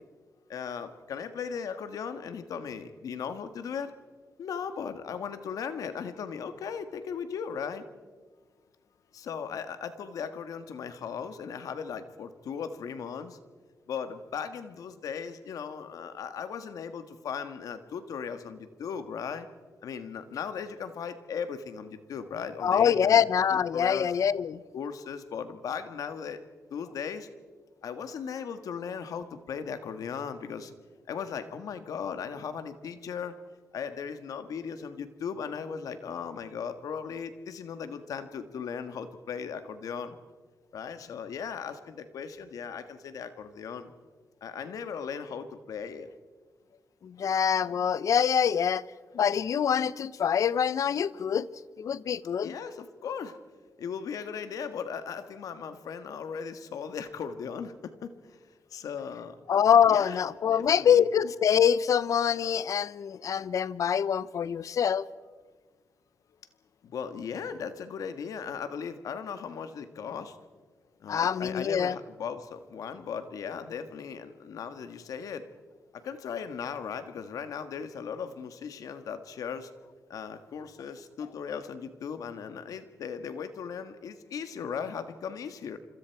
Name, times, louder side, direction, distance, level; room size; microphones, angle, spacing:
voice 1, 0.5-3.9 4.4-7.8 9.1-13.4 13.9-19.5 19.8-23.2 23.5-24.1 24.7-26.4 26.7-27.3 27.8-30.7 31.1-33.4 33.7-40.2 40.7-43.9 44.4-46.1 52.4-53.4 53.8-58.4 58.7-59.4 59.9-60.2 60.5-61.0 66.8-70.4 71.0-75.5 75.9-79.7 80.1-85.8, left 6 dB, 90° left, 1.6 m, -37 dB
voice 2, 22.6-24.6 47.0-48.8 49.1-51.5 51.8-52.5 59.5-65.1 71.1-72.0, left 8 dB, 70° left, 0.7 m, -25 dB
27.0 x 26.0 x 4.7 m
cardioid pair, 90°, 6 cm